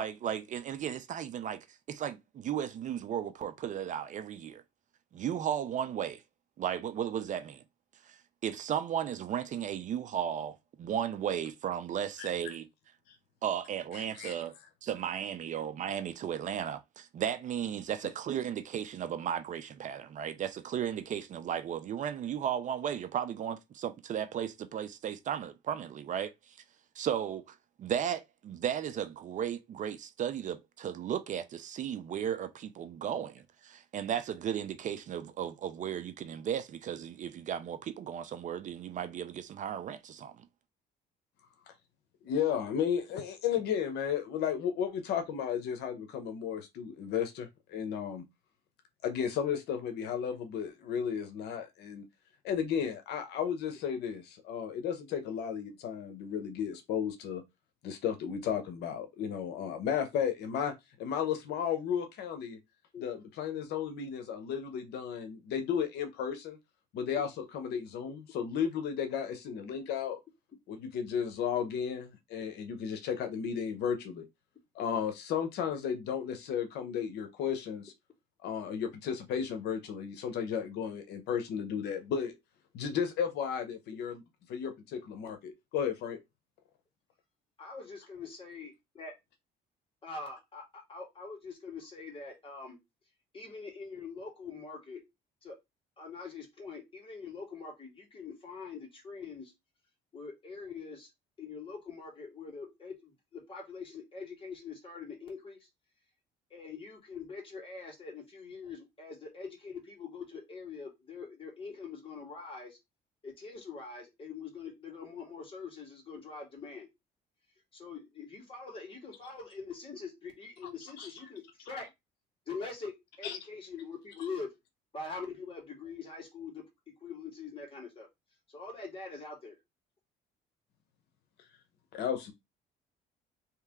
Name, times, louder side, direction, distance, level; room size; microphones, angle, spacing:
voice 1, 0.0-4.6 5.1-6.2 6.6-7.6 8.0-12.7 13.4-14.6 14.8-26.6 27.0-40.4, right 9 dB, 50° right, 0.5 m, -35 dB
voice 2, 13.9-14.3 42.2-48.2 49.0-52.0 52.4-57.4 57.8-60.7 61.0-62.6 63.0-66.6 66.9-70.2 70.7-74.2 74.7-77.9 78.4-82.3 82.7-84.2 84.5-86.2 121.0-121.1 123.2-123.4 131.9-132.3, left 8 dB, 75° left, 0.9 m, -34 dB
voice 3, 87.6-89.1 90.0-92.8 93.3-95.0 95.4-95.6 96.0-99.5 100.1-101.1 101.4-105.7 106.5-112.8 113.2-116.9 117.7-121.9 122.5-124.5 124.9-126.7 127.0-128.1 128.5-129.6, left 4 dB, 30° left, 2.0 m, -44 dB
3.2 x 2.8 x 3.6 m
cardioid pair, 110°, 17 cm